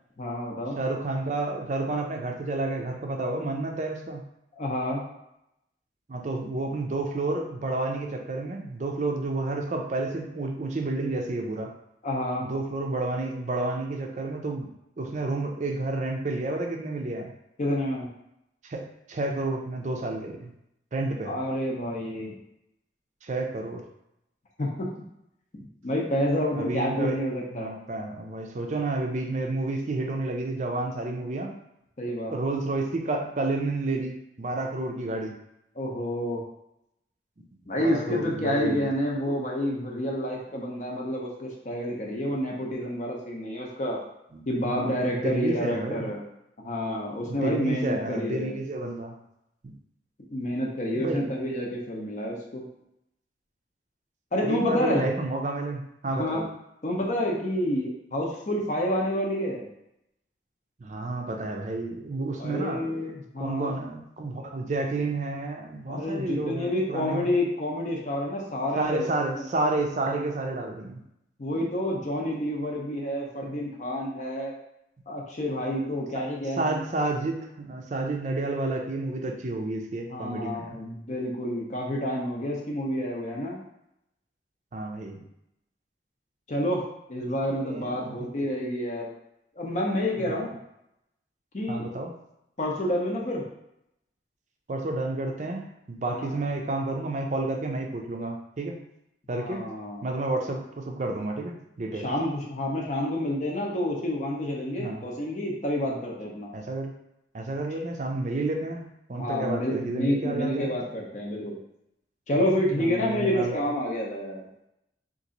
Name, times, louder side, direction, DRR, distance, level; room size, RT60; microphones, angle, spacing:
voice 1, 0.2-0.8 4.6-5.0 12.0-12.5 17.6-18.1 21.2-22.3 24.6-24.9 25.5-27.7 32.0-32.3 35.7-36.4 37.7-44.0 44.5-46.2 46.6-48.5 50.3-52.7 54.3-55.1 56.1-56.4 56.8-59.7 62.4-63.8 65.9-69.5 71.4-74.5 75.1-76.8 80.1-83.6 86.5-89.1 89.6-90.5 91.5-91.8 92.6-93.4 96.1-96.4 99.3-100.0 101.9-106.5 109.1-111.6 112.3-114.5, left 1 dB, 40° left, -2 dB, 0.6 m, -29 dB
voice 2, 0.8-4.3 6.1-11.7 12.4-14.7 15.0-17.3 18.6-20.5 20.9-21.4 23.2-23.8 26.5-27.2 27.5-31.5 32.3-35.3 37.8-38.9 44.3-46.1 47.3-49.2 49.6-49.8 51.0-51.3 54.4-56.4 60.8-62.9 63.4-67.3 68.8-71.0 76.1-76.3 76.6-80.8 84.7-85.3 87.3-88.2 90.3-90.4 91.7-92.1 94.7-98.8 99.3-99.7 100.0-102.1 104.8-105.0 106.5-106.9 107.3-110.8 112.7-113.6, right 2 dB, 40° right, 2 dB, 0.5 m, -30 dB
2.9 x 2.5 x 3.8 m, 0.82 s
head